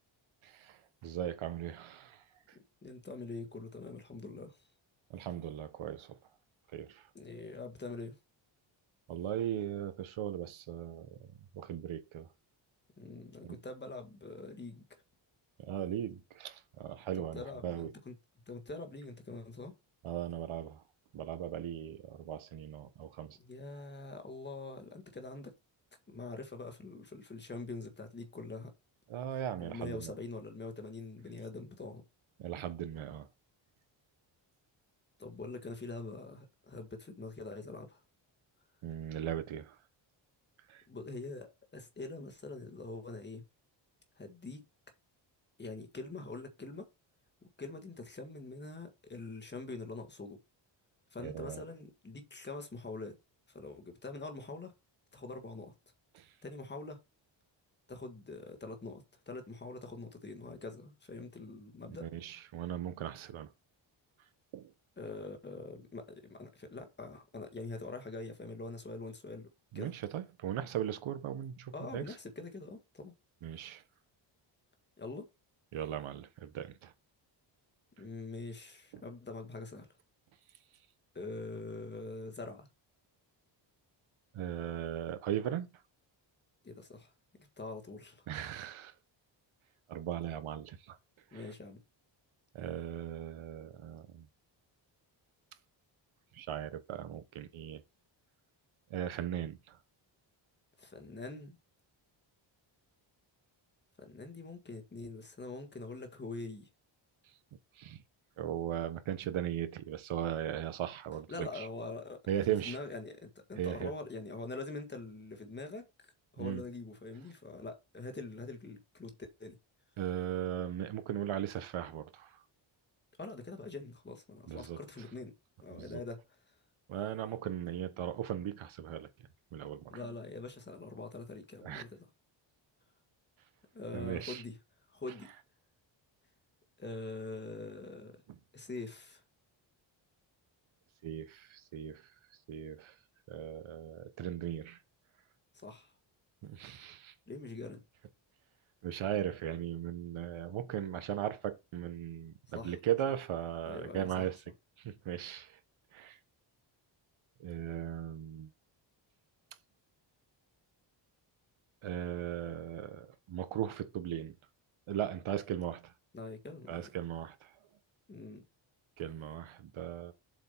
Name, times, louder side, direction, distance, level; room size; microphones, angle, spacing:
voice 1, 0.4-2.6 5.1-6.2 6.7-7.1 9.1-12.3 13.4-13.6 15.6-17.9 20.0-20.8 21.1-23.4 29.1-30.1 32.4-33.3 38.8-39.8 40.7-40.8 51.2-51.6 56.1-56.3 62.0-63.5 64.5-64.7 69.7-72.2 73.4-73.8 75.7-76.9 78.9-79.0 84.3-85.7 88.3-88.9 89.9-91.0 91.3-91.5 92.5-94.3 96.3-97.8 98.9-99.8 107.2-107.4 107.7-108.0 108.4-111.7 112.3-112.8 113.6-113.9 116.4-116.6 120.0-122.4 124.5-124.8 125.7-126.0 126.9-130.1 131.6-131.8 133.9-134.4 138.3-138.4 141.0-142.1 142.5-143.0 143.3-144.8 146.4-147.1 148.8-154.4 154.8-155.6 155.9-156.2 157.4-158.5 161.8-164.4 164.9-165.9 166.7-167.6 169.0-170.1, right 10 dB, 80° right, 1.3 m, -38 dB
voice 2, 2.8-4.6 7.1-8.2 13.0-14.8 17.3-18.1 18.5-19.7 23.4-25.5 26.1-28.7 29.6-32.0 35.2-38.0 40.9-43.4 44.2-44.6 45.6-46.9 47.4-50.4 51.1-53.2 53.5-54.7 55.1-55.7 56.4-57.0 57.9-62.0 65.0-69.5 69.7-69.9 71.7-73.1 75.0-75.3 78.0-79.9 81.1-82.7 86.6-87.1 87.6-88.2 91.3-91.8 100.8-101.6 104.0-106.7 111.3-115.9 116.3-119.1 119.4-119.6 123.2-125.3 125.6-126.2 129.9-132.0 133.7-134.5 134.9-135.3 136.8-138.2 138.5-139.2 145.5-145.9 147.3-147.8 152.5-152.7 153.6-154.2 166.1-166.8 168.1-168.4, left 3 dB, 20° left, 1.7 m, -44 dB
7.7 x 4.4 x 5.7 m
wide cardioid pair, 165°, 47 cm